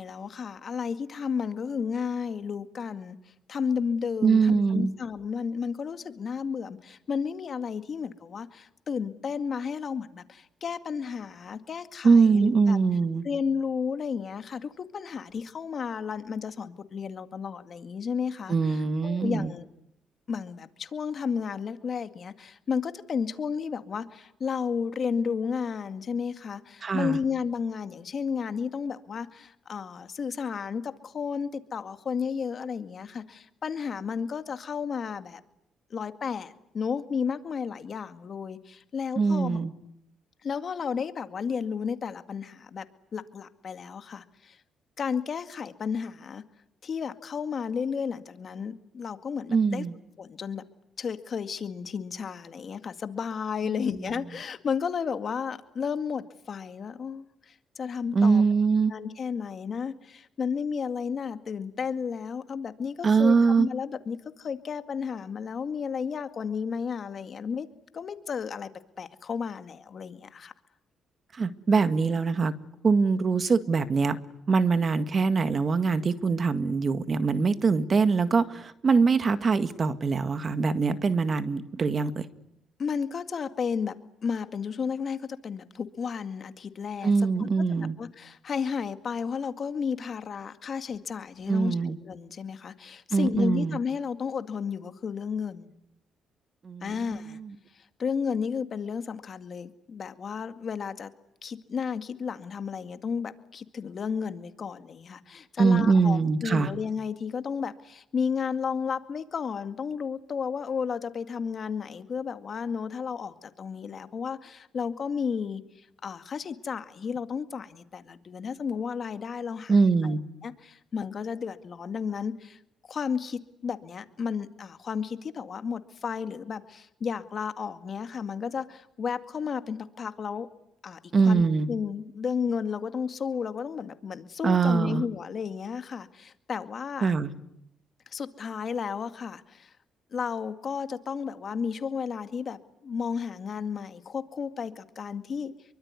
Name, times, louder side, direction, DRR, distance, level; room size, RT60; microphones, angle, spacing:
voice 1, 0.0-12.8 13.2-19.7 20.3-35.4 35.9-39.6 40.4-42.8 43.1-44.6 45.0-46.4 46.8-49.8 50.2-50.6 51.0-58.5 58.9-67.7 67.9-68.7 69.0-70.5 82.8-83.9 84.2-87.1 87.4-87.5 88.0-95.7 96.8-97.4 97.7-101.1 101.4-119.8 120.0-120.1 120.4-122.6 122.9-130.5 130.8-137.2 138.1-139.7 140.1-145.5, left 6 dB, 50° left, 10 dB, 2.0 m, -33 dB
voice 2, 4.2-4.9 12.0-13.2 18.5-19.5 26.8-27.2 39.2-39.7 49.5-49.9 58.1-58.9 63.0-63.7 71.4-72.5 72.8-74.2 74.5-82.3 87.0-87.9 91.5-92.0 93.1-93.8 96.7-96.9 105.6-106.7 119.7-120.2 131.1-131.7 134.4-135.0 137.0-137.3, right 4 dB, 40° right, 11 dB, 1.8 m, -23 dB
26.0 x 23.5 x 9.7 m, 0.79 s
cardioid pair, 90°, 0 cm